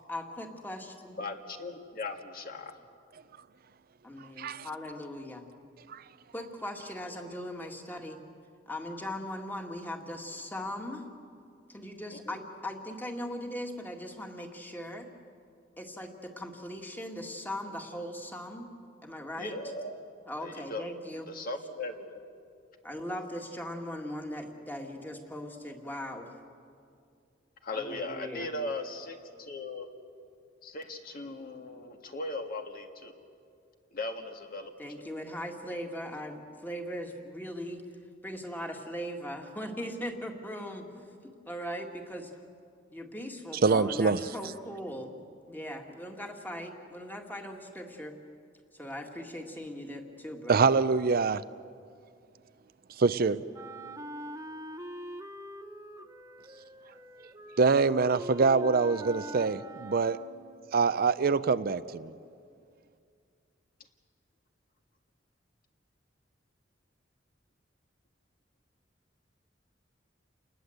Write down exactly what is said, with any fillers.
A quick question. Bashem Yahusha. Amen. Hallelujah. Quick question as I'm doing my study. Um, in John one one, we have the sum. Could you just, I, I think I know what it is, but I just want to make sure. It's like the completion, the sum, the whole sum. Am I right? Yes. Okay, you thank you. The sum. I love this John one one that, that you just posted. Wow. Hallelujah. Hallelujah. I did uh, six to six to twelve, I believe, too. That one is available. Thank too. you. At High Flavor, our flavor is really brings a lot of flavor when he's in the room. All right, because you're peaceful. Shalom, shalom. That's so cool. Yeah, we don't gotta fight. We don't gotta fight over scripture. So I appreciate seeing you there too, bro. Hallelujah. For sure. Dang, man, I forgot what I was gonna say, but I, I, it'll come back to me.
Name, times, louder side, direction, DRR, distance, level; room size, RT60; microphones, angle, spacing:
voice 1, 0.1-1.2 4.0-5.5 6.3-8.2 8.7-11.0 11.7-15.1 15.8-18.7 19.0-19.5 20.3-21.3 22.8-26.3 27.7-28.5 34.8-37.8 38.2-42.3 42.9-45.2 45.5-48.2 48.7-50.6, equal, 10° left, 3 dB, 2.1 m, -39 dB
voice 2, 1.2-2.8 12.1-12.4 19.4-20.0 20.4-20.9 21.3-22.3 27.6-29.9 30.6-33.1 33.9-34.7 35.0-35.1, left 2 dB, 50° left, 4 dB, 1.8 m, -38 dB
voice 3, 43.6-44.2 50.5-51.4 53.0-53.5 57.6-60.2 60.7-62.1, right 4 dB, 50° right, 13 dB, 0.5 m, -25 dB
Wind instrument woodwind instrument, 53.5-60.5, right 1 dB, 15° right, 1.0 m, -44 dB
29.0 x 20.0 x 8.0 m, 2.4 s
head